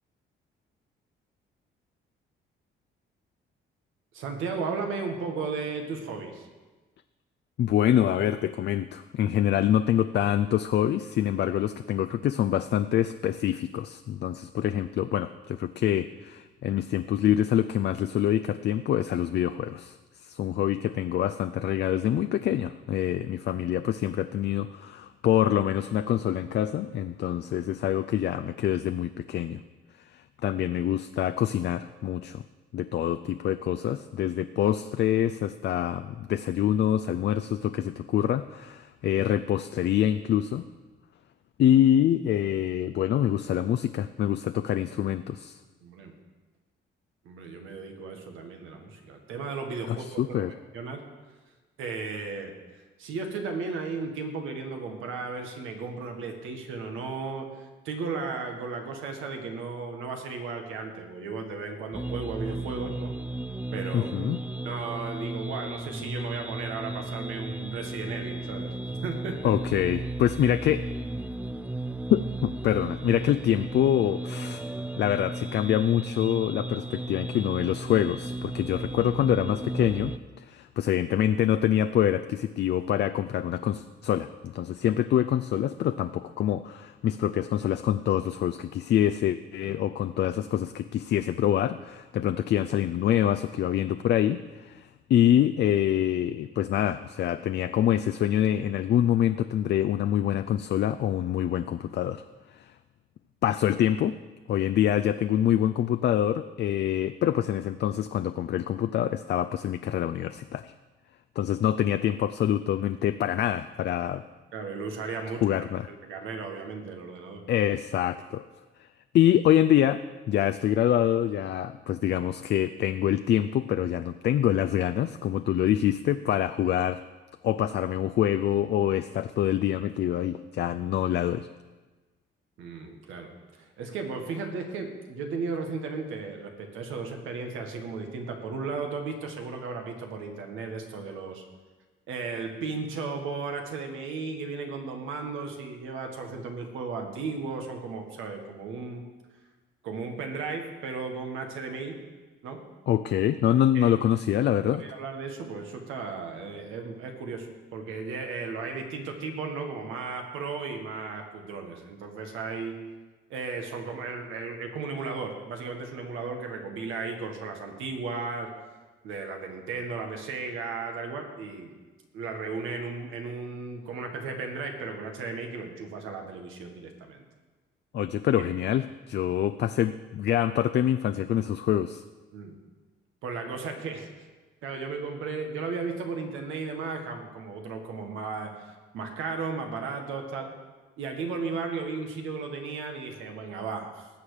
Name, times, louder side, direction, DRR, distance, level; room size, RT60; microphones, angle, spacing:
voice 1, 4.1-6.5 45.8-46.1 47.3-50.4 50.7-51.0 51.8-52.5 53.0-63.1 63.7-64.1 64.6-69.4 89.6-89.7 114.5-115.4 115.9-117.4 132.6-141.4 142.1-149.0 149.8-152.0 152.4-152.6 153.7-154.0 154.8-162.7 163.3-168.5 169.0-171.8 172.1-177.2 182.3-182.6 183.2-184.1 184.6-190.5 191.0-194.1, right 4 dB, 90° right, 4 dB, 1.7 m, -35 dB
voice 2, 7.6-20.0 20.2-29.6 30.1-32.4 32.7-40.6 41.6-45.6 49.9-50.5 63.9-64.4 69.4-70.8 72.1-74.7 75.0-102.2 103.4-104.2 104.5-110.7 111.4-114.2 115.4-115.9 117.5-118.4 119.1-120.0 120.3-127.0 127.4-131.5 152.9-154.8 177.9-182.0, left 11 dB, 60° left, 10 dB, 0.4 m, -25 dB
sound 1, 61.9-80.2, right 2 dB, 5° right, 0.5 m, -35 dB
19.0 x 7.1 x 5.0 m, 1.3 s
cardioid pair, 90°, 20 cm